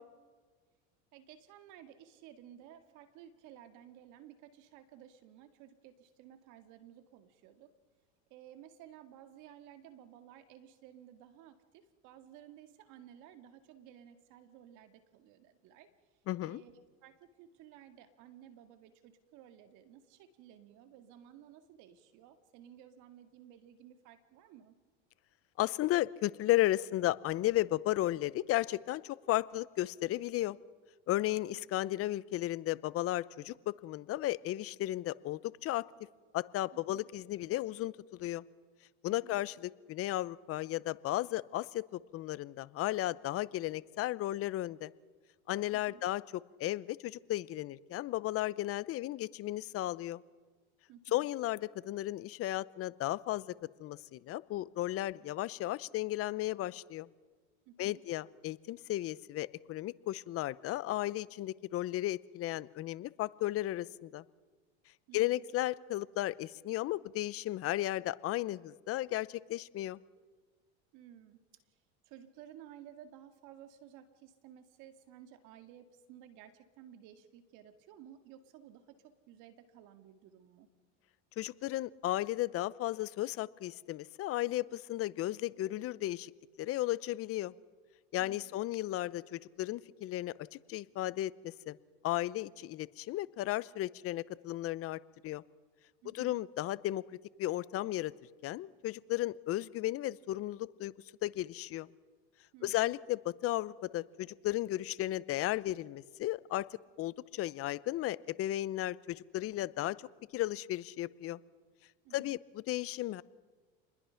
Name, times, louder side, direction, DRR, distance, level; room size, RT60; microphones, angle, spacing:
voice 1, 1.1-7.7 8.3-15.9 16.4-16.7 17.0-24.8 36.7-37.0 39.1-39.4 45.7-46.0 50.9-51.3 57.7-58.0 65.1-65.4 70.9-71.4 72.1-80.7 88.2-88.6 96.0-96.4 102.5-102.9 112.0-112.4, right 10 dB, 60° right, 8 dB, 2.1 m, -55 dB
voice 2, 16.3-16.6 25.6-30.6 31.1-35.8 36.3-37.9 38.2-38.4 39.0-44.9 45.5-50.2 51.1-53.5 53.8-57.1 57.8-64.2 65.1-70.0 81.4-86.3 86.6-87.5 88.1-91.8 92.0-95.4 96.1-97.0 97.4-98.1 98.4-100.9 101.2-101.9 102.6-106.7 107.0-110.0 110.3-111.4 112.1-112.4 112.7-113.2, left 15 dB, 40° left, 19 dB, 0.7 m, -34 dB
28.0 x 21.0 x 5.8 m, 1.4 s
supercardioid pair, 105°, 34 cm